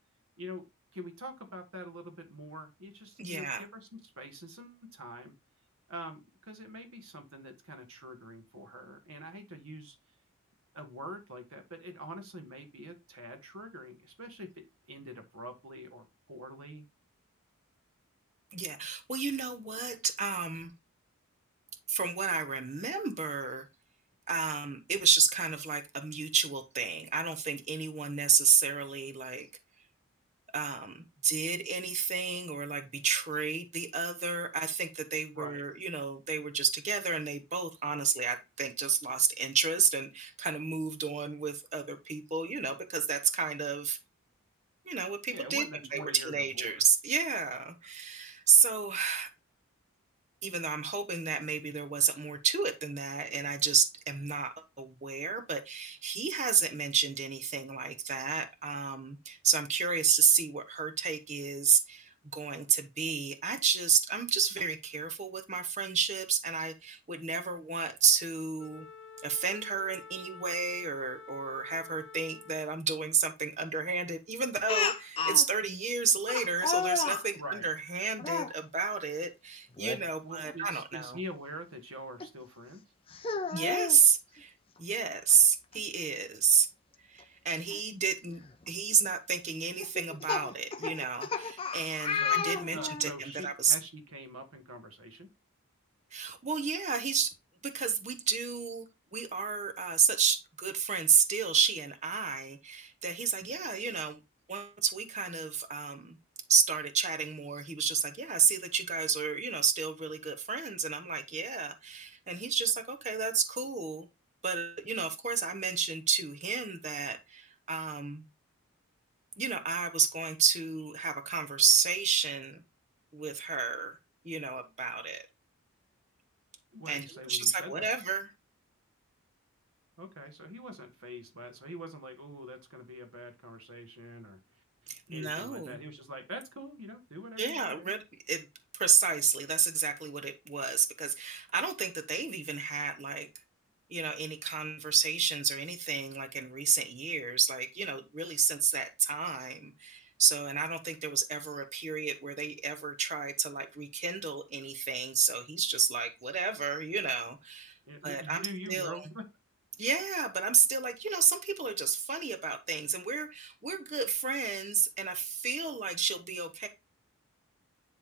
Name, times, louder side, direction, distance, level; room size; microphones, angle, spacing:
voice 1, 0.9-5.3 5.9-10.0 10.7-14.5 14.9-16.8 35.3-35.6 45.3-46.8 77.4-77.7 80.2-82.8 92.1-92.4 92.7-95.3 126.7-127.9 130.0-134.4 134.8-137.9 157.9-159.2, equal, 80° right, 1.7 m, -45 dB
voice 2, 3.2-3.6 18.5-20.7 21.9-23.7 24.3-29.5 30.5-44.0 44.8-45.6 45.9-49.3 50.4-54.5 54.8-68.8 69.2-81.2 83.5-84.5 84.8-86.7 87.1-93.7 96.1-97.3 97.6-98.8 99.1-104.2 104.5-106.2 106.5-114.1 114.4-118.2 119.4-122.6 123.1-124.0 124.2-125.2 126.9-128.2 134.9-135.8 137.4-138.5 138.7-143.3 143.9-157.8 158.0-159.0 159.8-166.7, right 6 dB, 35° right, 1.0 m, -30 dB
Wind instrument woodwind instrument, 68.6-72.9, left 5 dB, 55° left, 1.0 m, -49 dB
Speech, 74.7-75.4 76.3-77.2 78.2-78.5 79.8-80.0 80.4-80.5 82.2-82.3 83.1-84.0 85.3-85.4 85.7-85.8 87.7-87.8 88.4-88.7 89.8-93.1, left 5 dB, 25° left, 0.5 m, -32 dB
10.0 x 3.4 x 3.6 m
head